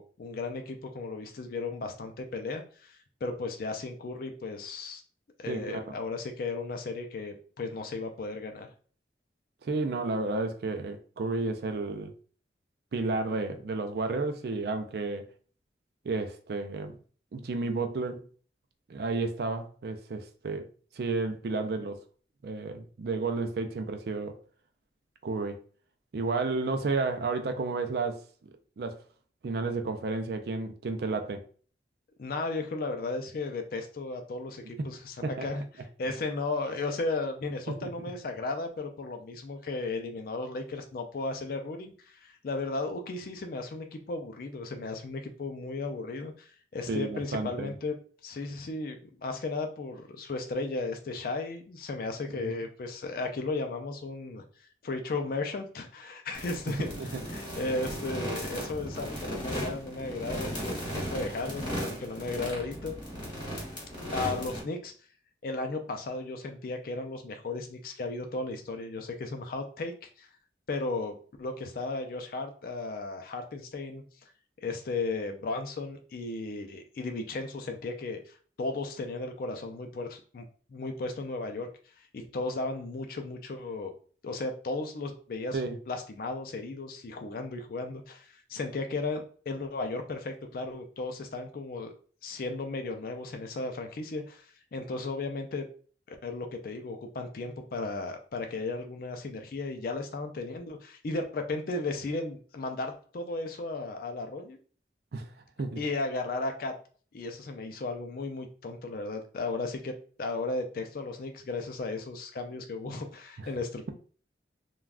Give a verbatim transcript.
un gran equipo como lo viste, vieron bastante pelea, pero pues ya sin Curry, pues Sí, eh, claro. ahora sí que era una serie que pues no se iba a poder ganar. Sí, no, la verdad es que Curry es el pilar de, de los Warriors y aunque este Jimmy Butler ahí estaba, es este, sí, el pilar de los eh, de Golden State siempre ha sido Curry. Igual, no sé, a- ahorita cómo ves las, las finales de conferencia, ¿quién, quién te late? Nada, viejo, la verdad es que detesto a todos los equipos que están acá. Ese no, eh, o sea, Minnesota no me desagrada, pero por lo mismo que eliminó a los Lakers, no puedo hacerle rooting. La verdad, O K C se me hace un equipo aburrido, se me hace un equipo muy aburrido. Sí, Este, bastante. principalmente, sí, sí, sí, más que nada por su estrella, este Shai, se me hace que, pues, aquí lo llamamos un free throw merchant. Este, este, eso es algo que no me agrada, no me agrada, ese tipo de handles que no me agrada ahorita. A los Knicks, el año pasado yo sentía que eran los mejores Knicks que ha habido toda la historia. Yo sé que es un hot take, pero lo que estaba Josh Hart, uh, Hartenstein, este Bronson y, y Di Vincenzo, sentía que todos tenían el corazón muy, puer- muy puesto en Nueva York y todos daban mucho, mucho, o sea, todos los veías Sí, lastimados, heridos y jugando y jugando. Sentía que era el Nueva York perfecto, claro, todos estaban como siendo medio nuevos en esa franquicia, entonces obviamente es lo que te digo, ocupan tiempo para, para que haya alguna sinergia y ya la estaban teniendo. Y de repente deciden mandar todo eso a, a la roña y agarrar a Cat. Y eso se me hizo algo muy, muy tonto, la verdad. Ahora sí que ahora detesto a los Knicks gracias a esos cambios que hubo en la estructura.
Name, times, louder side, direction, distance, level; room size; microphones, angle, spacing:
voice 1, 0.0-5.0 5.4-8.7 32.2-47.9 48.2-54.4 54.8-56.9 57.3-62.9 64.1-64.9 65.4-70.3 70.7-74.0 74.6-80.4 80.7-81.7 82.0-83.9 84.2-85.6 85.9-91.9 92.2-95.7 96.1-104.6 105.8-106.7 107.1-109.9 110.2-113.9, left 3 dB, 50° left, 0.4 m, -35 dB
voice 2, 5.5-5.9 9.6-12.1 12.9-15.3 16.0-17.0 17.3-18.2 18.9-20.7 20.9-22.0 22.4-24.3 25.2-25.6 26.1-28.2 28.8-29.0 29.4-31.4 35.2-35.5 37.8-37.9 46.9-47.7 52.3-52.6 56.7-57.2 85.5-85.8 105.1-105.3 105.6-105.8 113.4-113.5, right 3 dB, 60° right, 0.4 m, -32 dB
sound 1, 56.3-64.6, equal, 25° left, 1.3 m, -36 dB
3.3 x 2.3 x 2.3 m
head